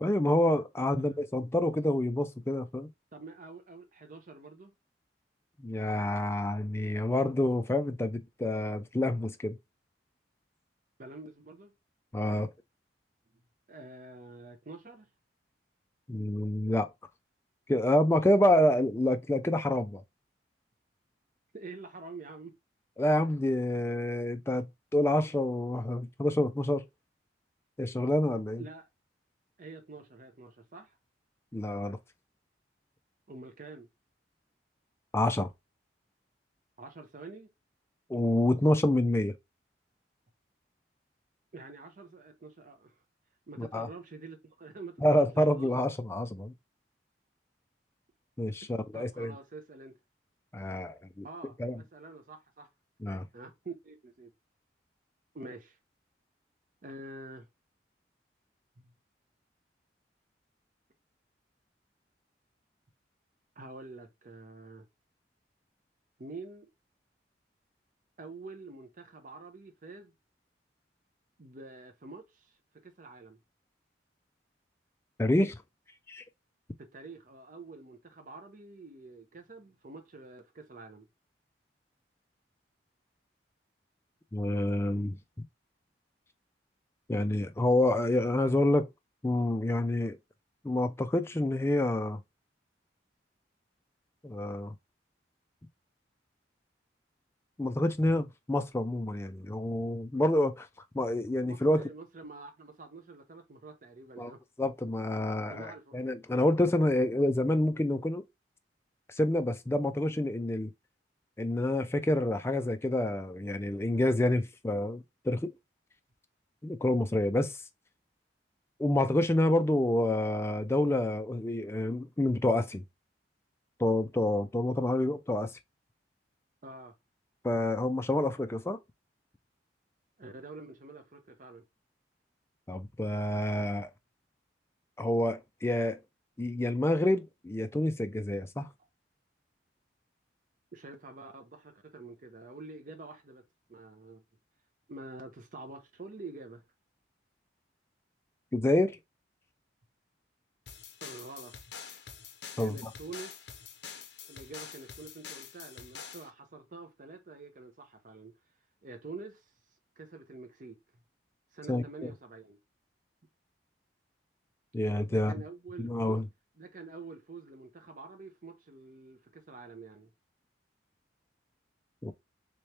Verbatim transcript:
طيب ما هو قعد لما يسنطروا كده ويبصوا كده فاهم. طب ما اول اول حداشر برضو. يعني برضه فاهم انت بت... بتلمس كده. بلمس برضو. اه. آه اتناشر. لا كده آه، ما كده بقى لا لا، كده حرام بقى. ايه اللي حرام يا عم؟ لا يا عم دي انت هتقول عشرة و حداشر و اتناشر، هي شغلانه ولا ايه؟ لا، هي اتناشر، هي اتناشر صح. لا غلط. امال كام؟ عشرة عشر ثواني. و12 من مية. يعني عشر اتناشر آه. ما لا تتقربش دي لت... ما لا تتقربش ل طرد اتناشر. عشرة عشرة. ماشي يلا طب اسال انت. خلاص اسال انت. آه. اه كلام. اسال انا، صح صح. آه. نسيت نسيت. ماشي. آه هقول لك آه مين اول منتخب عربي فاز ب... في ماتش في كأس العالم؟ تاريخ. في التاريخ، اه اول منتخب عربي كسب في ماتش في كأس العالم. آه. يعني هو يعني عايز اقول لك مم، يعني ما اعتقدش ان هي آه. ما اعتقدش ان هي في مصر عموما يعني هو برضه ما- يعني في الوقت. مصر مصر ما احنا ما صعدناش الا ثلاث مرات تقريبا ما يعني. بالظبط ما صباح الفل. يعني انا قلت مثلا زمان ممكن لو كنا كسبنا، بس ده ما اعتقدش ان ان ال- ان انا فاكر حاجه زي كده. يعني الانجاز يعني في تاريخ الكره المصريه بس. وما اعتقدش انها برضو آه، دوله آه، من بتوع اسيا، بتوع بتوع بتوع الوطن العربي بتوع اسيا. اه. فهم شمال افريقيا صح؟ آه، دولة من شمال افريقيا فعلا. طب آه، هو يا يا المغرب يا تونس يا الجزائر صح؟ مش هينفع بقى اوضح لك اكتر من كده، اقول لي اجابة واحدة بس، ما ما تستعبطش، قول لي اجابة. الجزائر. غلط. كانت طب تونس. الإجابة كانت تونس، أنت قلتها لما حصرتها في ثلاثة، هي كانت صح فعلا. هي تونس كسبت المكسيك سنة ثانية كده. ثمانية وسبعين. يا ده ده كان أول فوز. أول. ده كان أول فوز لمنتخب عربي في ماتش ال... في كأس العالم يعني.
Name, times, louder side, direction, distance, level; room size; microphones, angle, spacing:
voice 1, 0.0-2.9 5.6-9.6 12.1-12.5 16.1-16.9 17.7-20.0 23.0-26.8 27.8-28.6 31.5-32.0 35.1-35.5 38.1-39.4 43.6-43.9 45.0-46.5 48.4-49.3 50.5-51.3 51.6-51.8 53.0-53.3 75.2-75.6 76.1-76.2 84.3-85.2 87.1-88.9 89.2-90.2 90.6-92.2 94.2-94.7 97.6-100.7 100.9-101.8 104.2-104.3 104.6-108.2 109.1-110.7 111.4-115.5 116.6-117.5 118.8-122.8 123.8-125.5 127.4-128.8 132.7-133.9 135.0-136.0 136.4-138.7 148.5-149.0 152.6-152.8 161.7-161.8 164.7-165.3 165.8-166.3 172.0-172.1, left 1 dB, 15° left, 0.4 m, -28 dB
voice 2, 0.8-1.2 3.1-4.7 11.0-11.7 13.7-15.1 21.5-22.6 28.6-28.9 29.6-31.0 33.3-33.9 36.8-37.5 41.5-42.9 43.5-45.7 48.9-50.0 51.2-52.7 53.3-54.3 55.3-55.8 56.8-57.5 58.8-58.9 63.6-64.9 66.2-66.7 68.2-70.1 71.4-73.4 76.8-81.1 101.4-104.4 105.5-106.0 126.6-126.9 130.2-131.6 140.7-144.2 144.9-146.6 151.0-151.5 152.6-153.4 154.3-158.3 158.8-159.5 160.0-160.8 161.5-162.6 165.1-166.2 166.6-170.1, right 3 dB, 45° right, 0.6 m, -47 dB
sound 1, 150.7-156.3, left 7 dB, 70° left, 0.6 m, -46 dB
3.4 x 2.9 x 3.2 m
head